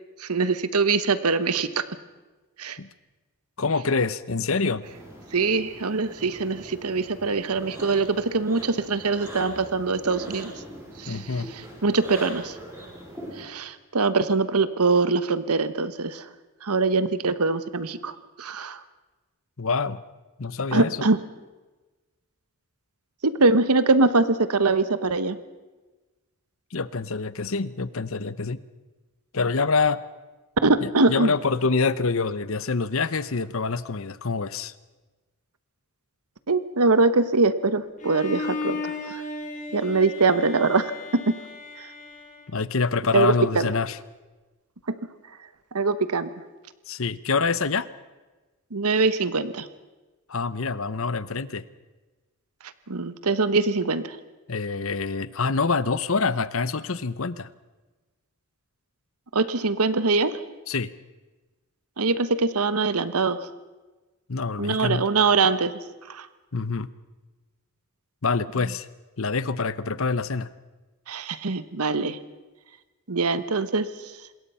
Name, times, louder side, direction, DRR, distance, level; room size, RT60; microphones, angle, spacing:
voice 1, 0.2-1.8 2.6-2.8 5.3-10.5 11.0-11.2 11.8-12.5 13.4-16.2 16.6-18.8 20.7-21.2 23.2-25.4 30.6-31.3 36.5-39.2 39.7-41.4 41.8-41.9 43.1-43.7 45.7-46.3 48.7-49.7 52.9-54.2 59.3-60.4 62.0-63.5 64.6-65.7 66.1-66.3 71.1-72.2 73.1-73.9, right 3 dB, 85° right, 14 dB, 1.2 m, -23 dB
voice 2, 3.6-4.8 11.1-11.5 19.6-20.0 20.4-21.0 26.7-28.6 29.3-30.0 30.8-34.7 42.5-44.0 46.9-47.9 50.3-51.6 54.5-57.5 60.7-60.9 64.3-65.0 66.5-66.9 68.2-68.9 69.2-70.5, left 4 dB, 65° left, 16 dB, 0.9 m, -26 dB
sound 1, 4.8-13.4, right 1 dB, 15° right, 6.0 m, -41 dB
Bowed string instrument, 38.0-43.0, left 3 dB, 35° left, 3.7 m, -35 dB
26.5 x 21.5 x 5.7 m, 1.2 s
head